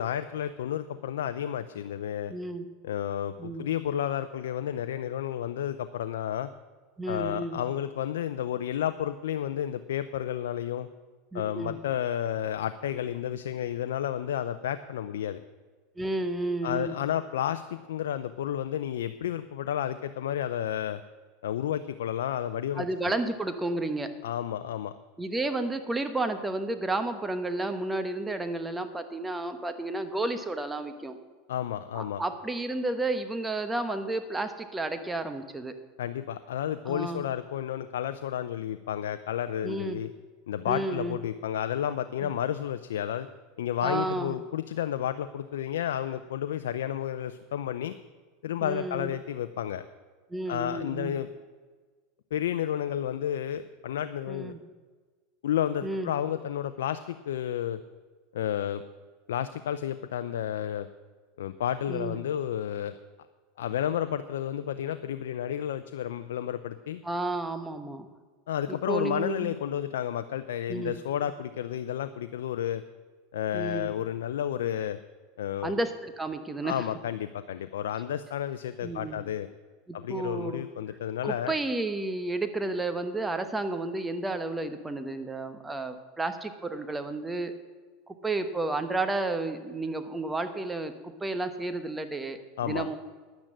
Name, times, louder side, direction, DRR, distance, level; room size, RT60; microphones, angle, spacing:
voice 1, 0.0-2.3 2.8-6.5 7.1-10.9 11.3-15.4 16.6-21.0 21.4-22.9 24.2-24.9 31.5-32.2 36.0-40.1 40.5-43.3 43.6-47.9 48.4-49.8 50.5-51.3 52.3-54.5 55.4-57.8 58.3-58.8 59.3-60.9 61.4-63.0 63.6-67.0 68.5-72.8 73.3-75.0 75.4-75.8 76.6-79.5 79.9-81.6 92.6-92.9, left 10 dB, 90° left, 10 dB, 0.5 m, -31 dB
voice 2, 2.3-2.6 3.4-3.7 7.0-7.6 11.3-11.8 16.0-17.0 22.8-24.1 25.2-31.2 31.9-35.8 36.9-37.2 39.6-40.0 40.6-41.2 42.2-42.3 43.8-44.4 48.6-49.1 50.3-51.1 54.3-54.6 55.8-56.1 61.9-62.2 67.0-68.1 68.9-69.5 70.7-70.9 73.5-73.9 75.6-76.9 78.8-79.2 79.9-80.6 81.2-87.5 88.1-90.9 91.2-93.0, right 2 dB, 10° right, 9 dB, 1.0 m, -32 dB
10.5 x 8.9 x 7.4 m, 1.4 s
supercardioid pair, 120°, 0 cm